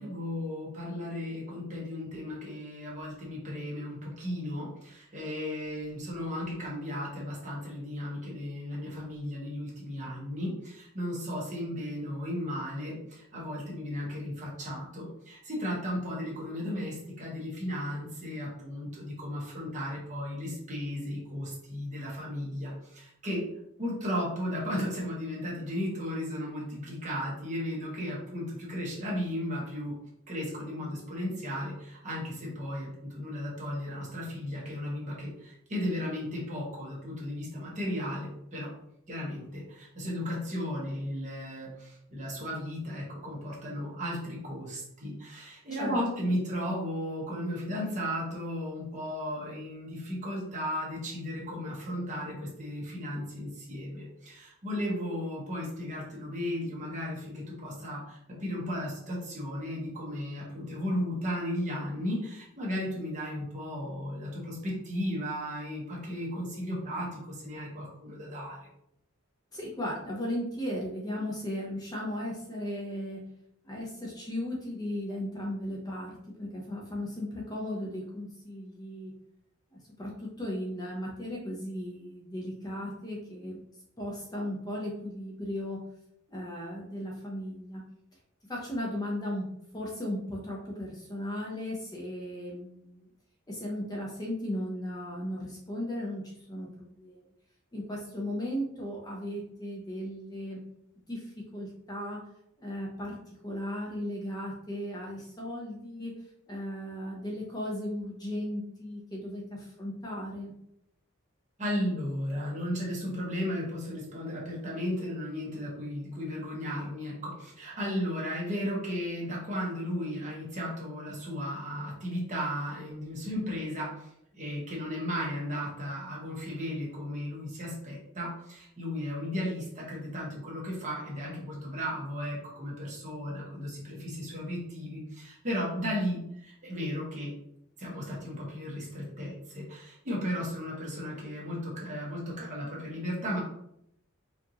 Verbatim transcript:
Volevo parlare con te di un tema che a volte mi preme un pochino. Ehm, sono anche cambiate abbastanza le dinamiche della mia famiglia negli ultimi anni. Non so se in bene o in male, a volte mi viene anche rinfacciato. Si tratta un po' dell'economia domestica, delle finanze, appunto, di come affrontare poi le spese, i costi della famiglia, che purtroppo da quando siamo diventati genitori sono moltiplicati e vedo che appunto più cresce la bimba, più crescono in modo esponenziale, anche se poi appunto nulla da togliere alla nostra figlia, che è una bimba che chiede veramente poco dal punto di vista materiale, però chiaramente la sua educazione, il- la sua vita, ecco, comportano altri costi. E a Certo. volte mi trovo con il mio fidanzato un po' in difficoltà a decidere come affrontare queste finanze insieme. Volevo poi spiegartelo meglio, magari affinché tu possa capire un po' la situazione, di come appunto è evoluta negli anni. Magari tu mi dai un po' la tua prospettiva e qualche consiglio pratico, se ne hai qualcuno da dare. Sì, guarda, volentieri, vediamo se riusciamo a essere a esserci utili da entrambe le parti, perché fa fanno sempre comodo dei consigli, ehm, soprattutto in materie così delicate che spostano un po' l'equilibrio, ehm, della famiglia. Ti faccio una domanda un forse un po' troppo personale, se mhmm, e se non te la senti non non rispondere, non ci sono problemi. In questo momento avete delle difficoltà, ehm, particolari legate ai soldi, ehm, delle cose urgenti che dovete affrontare? Allora, non c'è nessun problema, io posso rispondere apertamente, non ho niente da cui di cui vergognarmi, ecco. Allora, è vero che da quando lui ha iniziato la sua attività in in sua impresa, ehm, che non è mai andata a gonfie vele come lui si aspetta, lui è un idealista, crede tanto in quello che fa ed è anche molto bravo, ecco, come persona, quando si prefissa i suoi obiettivi, però da lì è vero che siamo stati un po' più in ristrettezze. Io però sono una persona che è molto c ehm, molto cara alla propria libertà, ma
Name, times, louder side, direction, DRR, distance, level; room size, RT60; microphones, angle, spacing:
voice 1, 0.0-23.4 23.8-29.9 30.3-38.7 39.1-68.7 111.6-124.1 124.3-137.3 137.8-143.4, equal, 35° right, -4 dB, 1.2 m, -35 dB
voice 2, 69.5-73.3 73.6-79.1 79.7-83.6 84.0-85.8 86.3-87.8 88.5-89.5 89.7-93.1 93.5-97.2 97.7-100.6 101.1-102.2 102.6-103.2 103.4-106.1 106.5-110.5, left 1 dB, 20° left, -3 dB, 0.6 m, -36 dB
4.5 x 2.5 x 2.8 m, 0.76 s
head